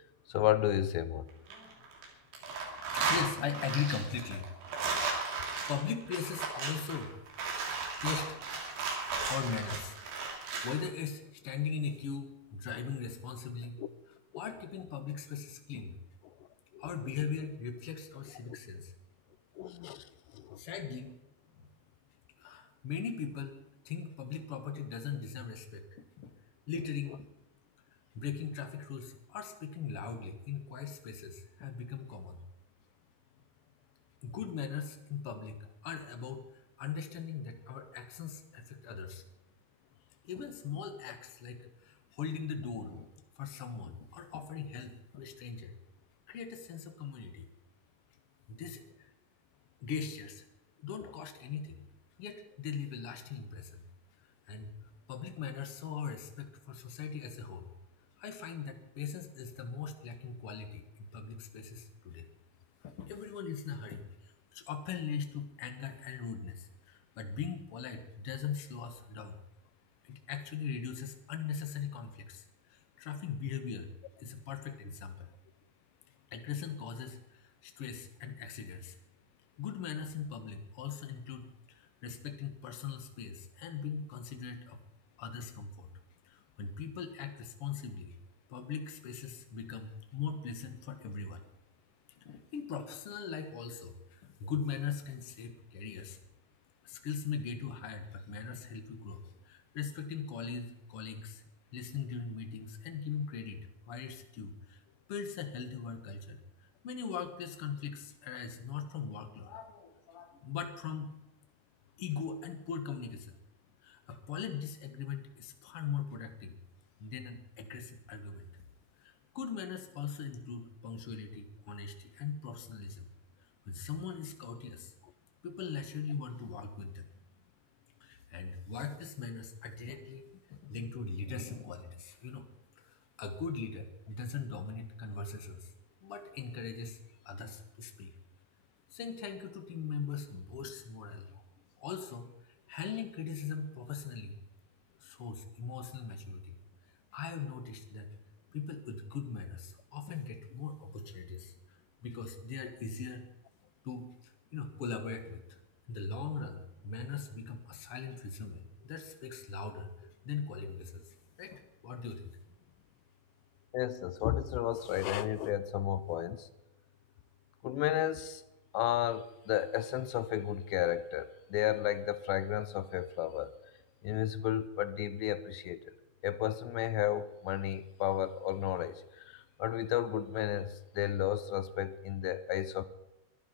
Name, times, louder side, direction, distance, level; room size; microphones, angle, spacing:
voice 1, 0.3-1.3 13.8-13.9 16.7-16.9 18.4-18.6 19.6-20.6 163.7-166.5 167.6-168.4 168.7-173.5 174.0-175.9 176.2-182.8, left 12 dB, 90° left, 2.9 m, -32 dB
sound 1, 1.3-2.1 2.3-10.8, right 4 dB, 75° right, 5.1 m, -35 dB
voice 2, 2.9-4.5 5.7-7.1 7.8-8.6 8.9-10.0 10.6-13.8 14.3-16.0 16.8-18.9 20.6-21.1 21.6-21.7 22.4-23.6 23.8-26.3 26.7-27.3 28.1-32.4 34.2-39.2 40.2-43.1 43.4-45.7 46.3-47.5 48.5-49.1 49.8-50.4 50.8-51.8 52.2-53.9 54.5-54.7 55.1-57.7 58.2-62.2 62.8-69.4 70.0-72.4 72.7-73.9 74.2-75.3 76.3-78.9 79.6-84.8 85.2-85.9 86.2-88.2 88.5-91.4 92.2-96.2 96.8-101.4 101.7-104.8 105.1-111.1 112.0-113.3 113.8-116.6 117.0-118.6 119.0-123.1 123.6-124.9 125.4-127.1 128.0-130.2 130.5-132.4 132.8-135.7 136.0-137.0 137.2-138.1 138.9-141.4 141.8-144.4 145.0-146.6 147.1-148.1 148.5-153.2 153.8-155.6 155.9-162.3, left 6 dB, 60° left, 1.5 m, -40 dB
23.0 x 12.0 x 4.5 m
omnidirectional pair, 4.8 m